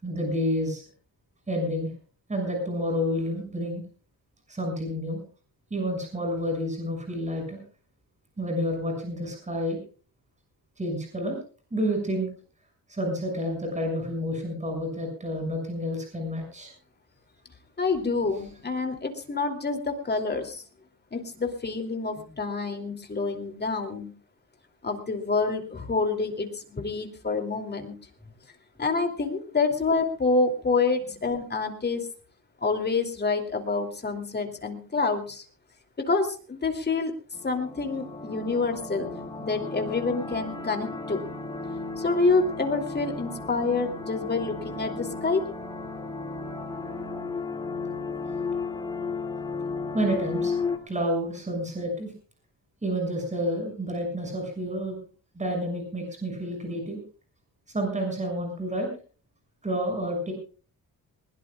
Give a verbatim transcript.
The day is ending, and that tomorrow will bring something new. Even small worries, you know, feel lighter when you are watching the sky change color. Do you think sunset has the kind of emotion power that uh, nothing else can match? I do, and it's not just the colors, it's the feeling of time slowing down, of the world holding its breath for a moment. And I think that's why po- poets and artists always write about sunsets and clouds because they feel something universal that everyone can connect to. So, do you ever feel inspired just by looking at the sky? Many times, cloud, sunset, even just the brightness of your dynamic makes me feel creative. Sometimes I want to write, draw, or take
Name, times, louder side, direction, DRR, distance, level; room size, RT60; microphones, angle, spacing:
voice 1, 0.0-0.8 1.5-1.9 2.3-3.8 4.5-5.2 5.7-7.6 8.4-9.8 10.8-11.4 11.7-12.3 12.9-16.7 49.9-50.5 50.9-52.1 52.8-55.0 55.3-57.0 57.7-58.9 59.6-60.3, equal, 20° right, 3 dB, 6.6 m, -29 dB
voice 2, 17.8-20.6 21.1-24.1 24.8-27.9 28.8-32.1 32.6-35.4 36.0-37.1 37.4-39.1 39.4-41.2 42.0-45.4, left 4 dB, 25° left, 4 dB, 2.9 m, -27 dB
sound 1, 37.3-50.8, left 4 dB, 10° left, 2.3 m, -34 dB
21.0 x 21.0 x 2.4 m, 0.38 s
wide cardioid pair, 155°, 36 cm